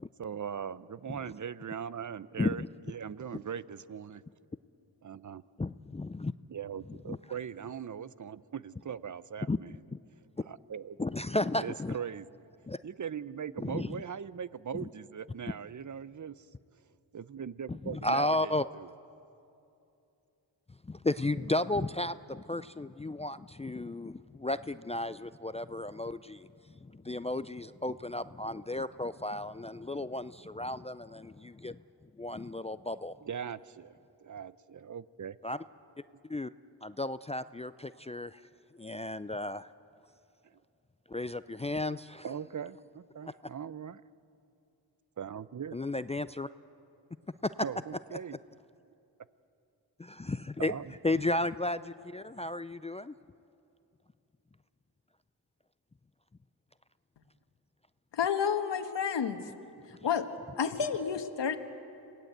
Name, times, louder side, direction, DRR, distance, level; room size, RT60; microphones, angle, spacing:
voice 1, 0.2-4.2 5.0-5.4 6.5-9.7 10.5-11.0 11.6-12.3 12.8-16.5 17.1-18.9 33.2-35.4 42.2-44.0 45.2-45.8 47.6-48.4 50.6-50.9, right 7 dB, 40° right, 17 dB, 0.8 m, -40 dB
voice 2, 5.6-6.3 6.9-7.2 9.5-9.6 11.0-12.0 12.7-12.8 13.6-13.9 14.8-14.9 17.7-18.7 20.8-26.5 26.8-31.8 32.2-33.1 35.4-35.6 36.3-36.5 36.8-38.4 38.8-39.7 41.1-42.3 45.7-46.5 50.0-50.7 51.0-53.1, left 2 dB, 15° left, 14 dB, 0.5 m, -34 dB
voice 3, 58.1-59.4 59.9-61.6, left 7 dB, 65° left, 8 dB, 1.4 m, -30 dB
27.0 x 18.0 x 8.1 m, 2.7 s
cardioid pair, 45°, 45 cm